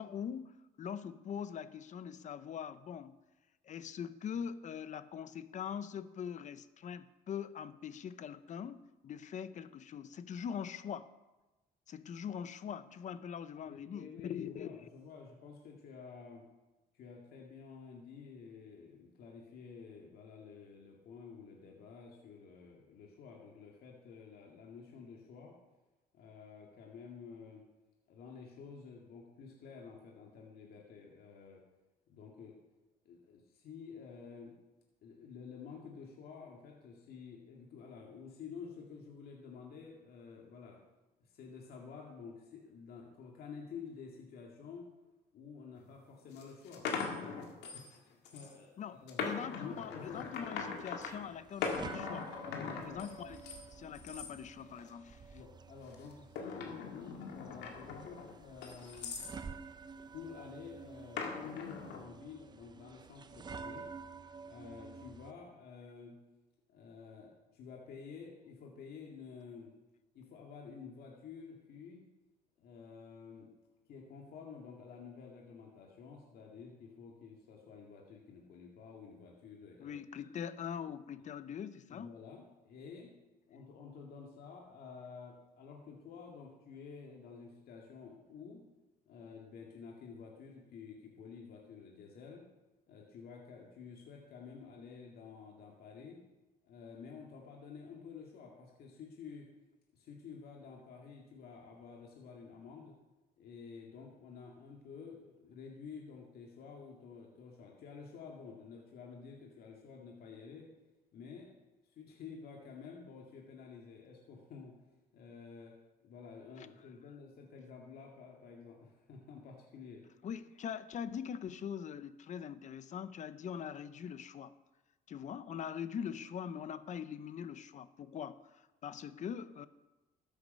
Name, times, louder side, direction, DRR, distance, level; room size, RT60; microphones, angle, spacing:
voice 1, 0.0-3.2 3.6-11.1 11.9-14.8 48.8-52.3 52.8-53.4 53.7-55.2 79.8-82.2 116.6-116.7 120.2-124.5 125.1-129.7, left 8 dB, 45° left, 14 dB, 0.7 m, -42 dB
voice 2, 13.7-16.4 16.9-25.5 26.1-27.6 28.1-31.6 32.1-32.6 33.0-34.6 35.0-40.8 41.3-44.9 45.3-46.9 47.1-47.5 47.7-49.3 49.6-50.3 51.1-51.3 52.4-53.1 55.3-59.2 60.0-63.9 64.4-66.2 66.7-69.7 70.1-72.0 72.6-73.5 73.9-80.2 81.9-83.1 83.5-88.6 89.1-92.4 92.9-96.2 96.6-99.5 99.9-102.9 103.4-110.7 111.1-111.5 111.9-114.8 115.1-115.7 116.0-120.0, left 5 dB, 65° left, -1 dB, 2.1 m, -51 dB
sound 1, 45.8-45.9 46.4-48.0 48.3-48.6 49.1-51.1 51.6-53.6 53.9-54.3 54.8-55.2 55.9-59.4 61.2-62.0, left 5 dB, 85° left, 2.0 m, -41 dB
sound 2, 50.1-65.3, right 5 dB, 25° right, 0.5 m, -51 dB
13.5 x 8.3 x 5.3 m, 1.1 s
cardioid pair, 110°, 17 cm